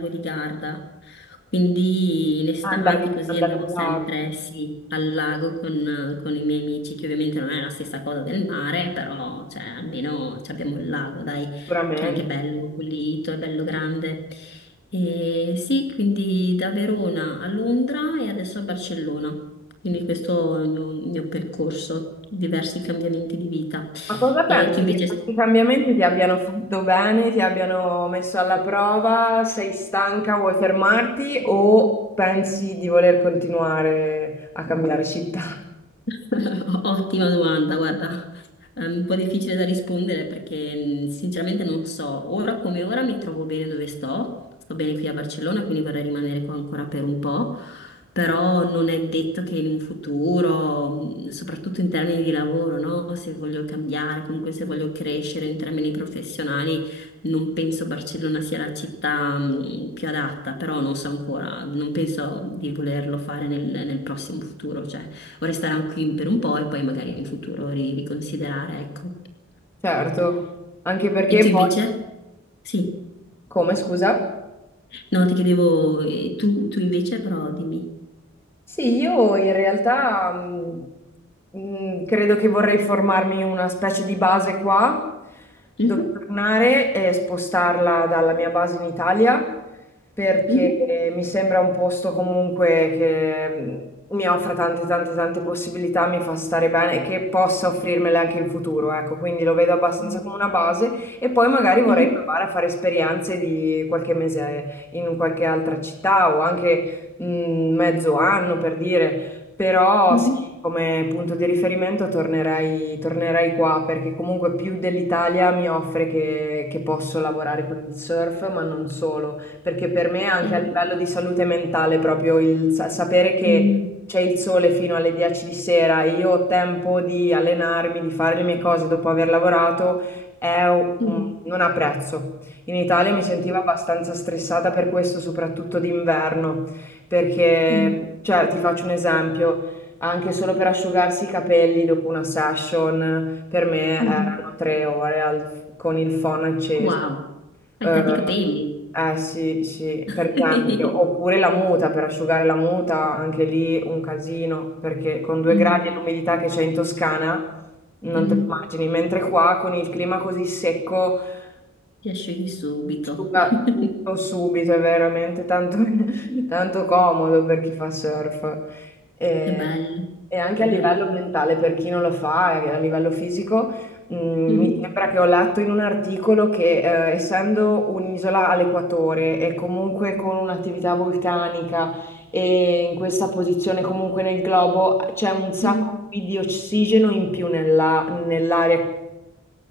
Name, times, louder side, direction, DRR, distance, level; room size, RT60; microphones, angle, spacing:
voice 1, 0.0-11.7 12.0-19.4 19.8-25.1 36.1-38.4 38.8-44.3 44.7-69.2 71.3-72.0 72.6-72.9 74.9-77.9 85.8-86.2 90.5-90.8 100.0-100.2 101.9-102.1 110.1-110.4 120.4-120.6 123.4-123.9 131.0-131.3 133.3-133.5 137.7-138.0 144.0-144.3 146.7-147.2 147.8-148.7 150.1-151.0 155.5-155.8 158.1-158.5 162.0-163.9 169.5-170.1 170.6-171.2 174.5-174.8 185.6-185.9, left 1 dB, 55° left, 5 dB, 2.4 m, -25 dB
voice 2, 2.6-4.0 11.7-12.2 24.1-24.7 25.4-31.9 32.2-35.6 69.8-70.4 70.8-71.7 73.5-74.2 78.8-80.8 81.5-85.0 85.8-86.0 86.3-89.5 90.2-109.3 109.6-110.3 110.6-123.6 124.1-131.2 131.5-132.3 132.7-137.9 138.2-139.6 140.0-145.5 145.8-146.9 147.8-148.3 148.9-157.4 158.0-161.5 163.2-168.9 169.2-169.7 170.3-174.7 175.0-185.8 186.1-188.8, left 1 dB, 10° left, 4 dB, 2.8 m, -21 dB
19.5 x 18.0 x 7.6 m, 0.92 s
head